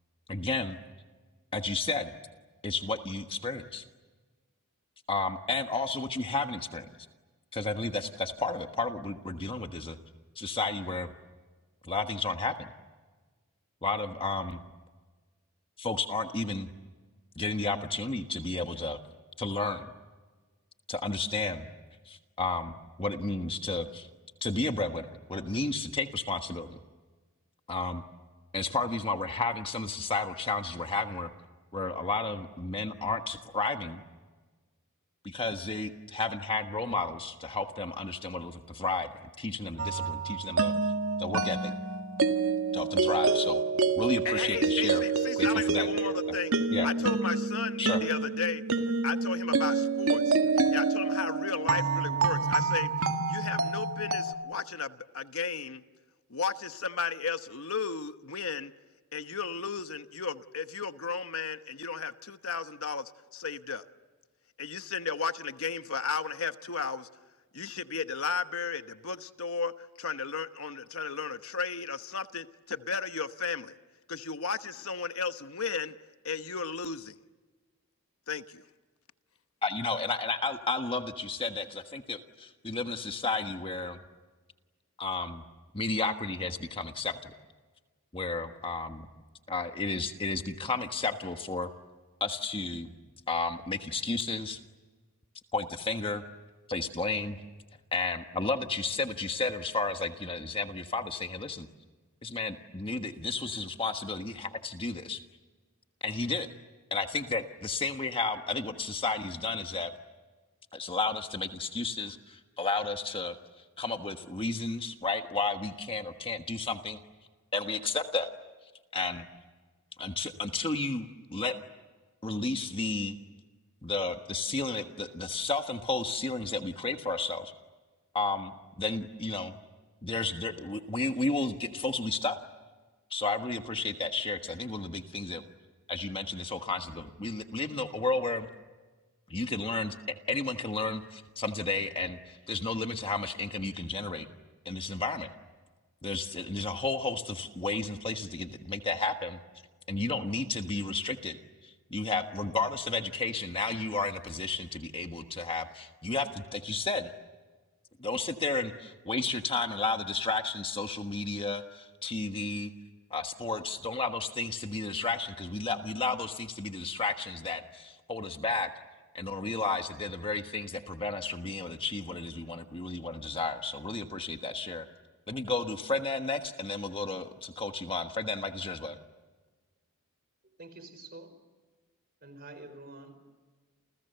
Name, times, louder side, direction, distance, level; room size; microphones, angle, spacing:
voice 1, 0.3-0.8 1.5-2.2 2.6-3.8 5.1-6.9 7.5-10.0 10.4-11.1 11.8-12.7 13.8-14.6 15.8-16.7 17.4-19.0 19.4-19.9 20.9-21.7 22.1-24.1 24.4-26.8 27.7-28.0 28.5-31.3 31.7-34.0 35.2-40.7 41.2-41.7 42.7-43.6 44.0-45.0 45.4-45.9 46.7-46.9 47.8-48.0 79.6-84.0 85.0-85.4 85.7-87.3 88.1-89.1 89.5-91.7 92.2-92.9 93.3-94.6 95.5-96.2 96.7-97.4 97.9-101.7 102.2-105.2 106.0-106.5 106.9-109.9 110.7-113.3 113.8-117.0 117.5-118.3 118.9-119.3 120.0-121.6 122.2-123.1 123.8-127.5 128.1-129.6 130.0-132.4 133.1-135.4 135.9-138.5 139.3-144.3 144.6-145.3 146.0-149.4 149.9-151.4 151.6-157.1 158.0-162.7 163.1-168.7 169.1-174.9 175.3-179.0, left 3 dB, 25° left, 1.4 m, -32 dB
sound 1, 39.8-54.3, right 4 dB, 70° right, 2.0 m, -28 dB
voice 2, 44.2-46.5 46.8-48.6 49.0-50.4 50.7-52.9 53.3-55.8 56.3-58.7 59.1-63.8 64.6-67.1 67.5-73.7 74.1-75.9 76.2-77.1 78.3-78.6, left 5 dB, 70° left, 1.1 m, -34 dB
voice 3, 180.6-181.3 182.2-183.3, right 2 dB, 45° right, 5.0 m, -47 dB
30.0 x 29.5 x 6.8 m
head